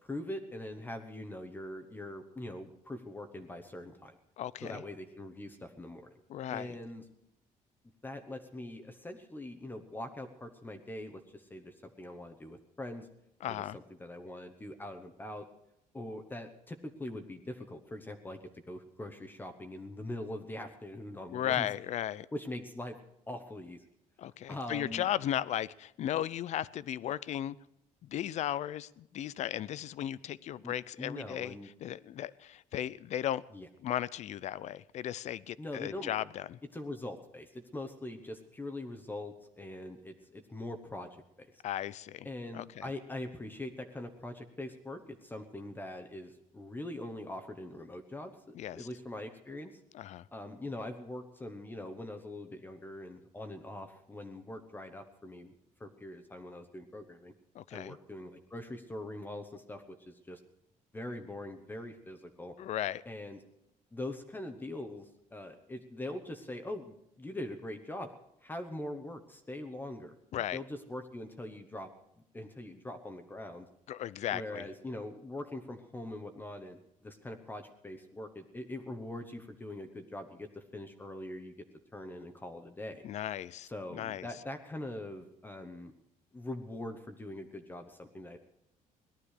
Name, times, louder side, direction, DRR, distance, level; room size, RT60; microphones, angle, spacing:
voice 1, 0.0-4.2 4.6-6.1 6.5-7.0 8.0-13.1 13.5-15.5 15.9-18.4 18.7-21.7 22.3-23.0 23.3-23.8 24.5-25.1 30.6-31.7 33.5-33.7 35.6-36.1 36.7-41.1 41.4-41.5 42.2-48.3 48.7-49.8 50.3-55.5 55.8-57.3 57.7-60.4 60.9-62.5 63.0-63.4 63.9-68.1 68.4-70.1 70.5-71.9 72.3-73.7 74.3-81.6 81.9-83.0 83.6-85.9 86.3-88.4, left 1 dB, 15° left, 6 dB, 1.1 m, -42 dB
voice 2, 4.4-4.8 6.3-6.7 13.4-13.8 21.3-22.3 24.2-27.6 28.0-31.5 31.8-33.4 33.8-36.6 41.6-42.3 42.5-42.9 48.5-48.9 49.9-50.3 57.5-58.0 62.6-63.0 70.3-70.6 73.9-74.6 83.0-84.3, left 11 dB, 55° left, 21 dB, 0.5 m, -36 dB
18.5 x 12.0 x 6.5 m, 0.81 s
cardioid pair, 165°, 14 cm